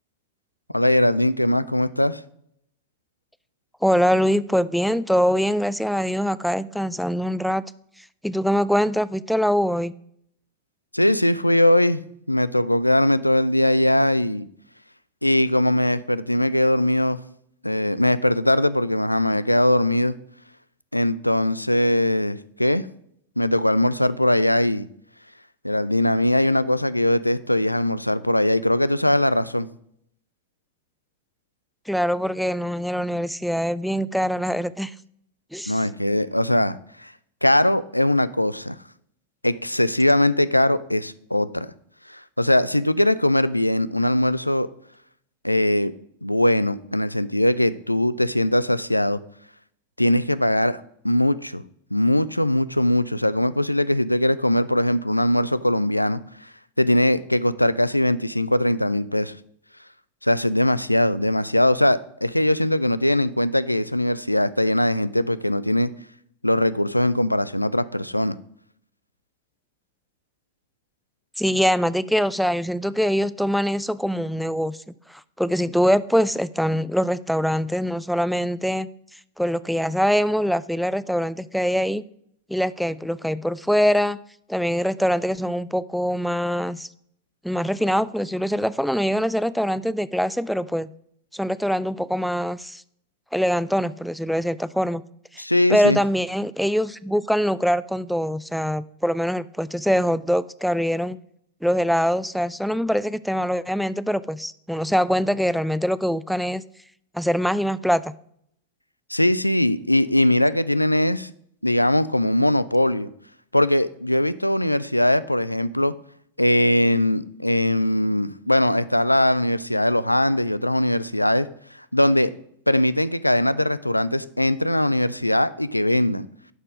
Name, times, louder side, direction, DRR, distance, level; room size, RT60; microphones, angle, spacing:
voice 1, 0.7-2.2 10.9-12.0 12.3-14.5 15.2-17.2 17.6-20.1 20.9-22.9 23.4-24.9 25.6-29.7 35.7-37.1 37.4-38.8 39.4-41.7 42.1-44.7 45.4-45.9 46.2-49.2 50.0-51.6 51.9-56.2 56.8-59.4 60.2-65.9 66.4-68.3 95.4-96.0 109.1-111.3 111.6-113.1 113.5-115.9 116.4-121.5 121.9-122.3 122.7-126.3, left 1 dB, 85° left, 17 dB, 0.3 m, -20 dB
voice 2, 3.8-7.6 8.2-9.9 31.9-34.9 35.5-35.8 71.4-78.9 79.4-82.0 82.5-84.2 84.5-86.9 87.4-90.9 91.3-92.8 93.3-95.0 95.3-95.4 95.7-101.2 101.6-106.6 107.1-108.1, equal, ahead, 16 dB, 0.3 m, -23 dB
11.5 x 4.4 x 4.9 m, 0.68 s
figure-of-eight pair, 90°, 0 cm